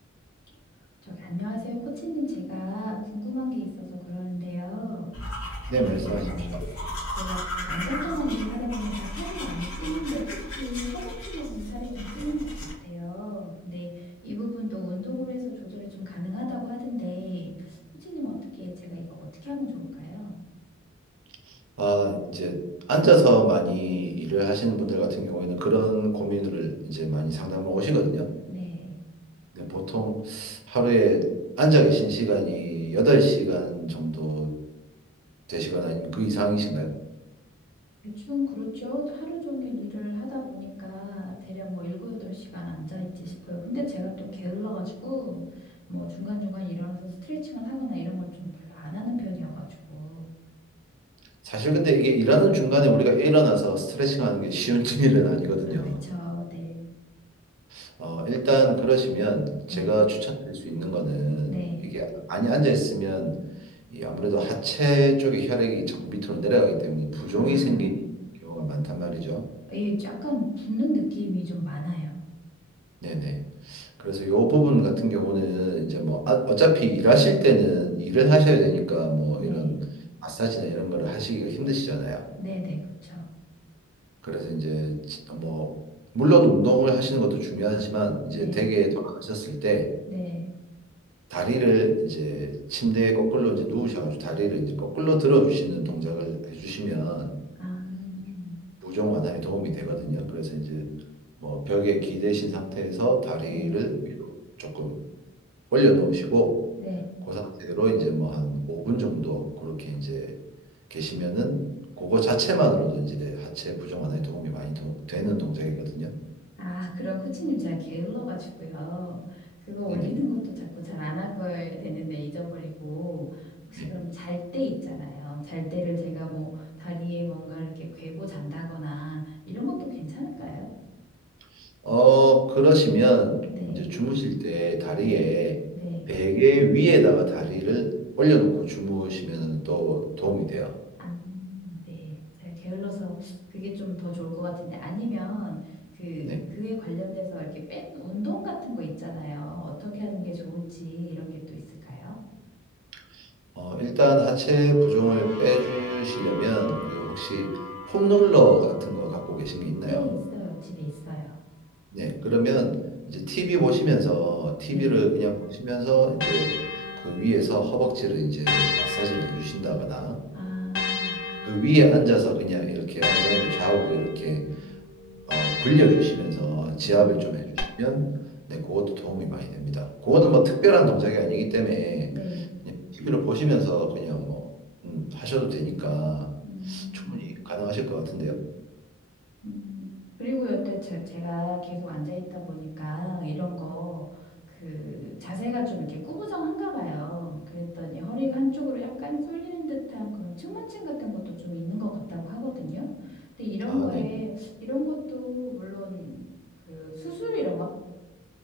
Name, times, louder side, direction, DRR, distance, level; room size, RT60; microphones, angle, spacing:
voice 1, 1.1-5.1 5.6-6.7 7.1-12.5 12.8-20.4 28.5-29.0 38.1-50.3 55.7-56.8 59.7-59.9 61.4-61.9 67.3-68.0 69.7-72.2 79.3-79.8 82.4-83.3 88.3-88.7 90.1-90.5 97.6-98.6 103.5-103.7 106.8-107.0 116.6-130.7 133.5-133.9 134.9-135.3 135.8-136.1 141.0-152.2 159.9-161.4 164.7-165.1 170.3-171.2 176.8-177.2 182.1-182.5 186.4-187.3 189.4-189.9 190.2-206.2 206.7-207.7, left 1 dB, 45° left, -3 dB, 0.9 m, -33 dB
sound 1, 5.1-12.7, equal, 80° left, 0.9 m, -35 dB
voice 2, 5.7-6.6 21.8-22.6 22.9-28.3 29.5-31.3 31.6-34.5 35.5-36.9 51.4-56.0 57.7-61.5 61.9-63.4 63.9-67.9 68.4-69.4 73.0-73.4 73.7-79.8 80.2-82.2 84.2-85.7 86.1-89.9 91.3-97.3 98.8-100.8 101.4-104.3 104.6-105.0 105.7-106.6 107.3-110.3 110.9-111.6 112.0-116.1 119.9-120.1 123.8-123.9 131.6-133.4 133.7-135.5 136.1-140.8 146.2-146.4 153.2-153.3 153.6-157.6 157.9-160.0 161.9-162.8 163.1-166.6 167.0-170.2 171.4-174.4 175.3-178.1 178.5-182.1 182.9-184.5 184.8-186.3 186.7-188.4 203.7-204.0, right 2 dB, 80° right, 5 dB, 0.4 m, -23 dB
sound 2, 154.4-160.3, left 1 dB, 15° left, 0.6 m, -40 dB
sound 3, 165.2-167.7 168.5-172.2 173.0-176.8 177.6-177.7, left 5 dB, 65° left, 0.4 m, -31 dB
2.7 x 2.1 x 3.0 m, 1.0 s
head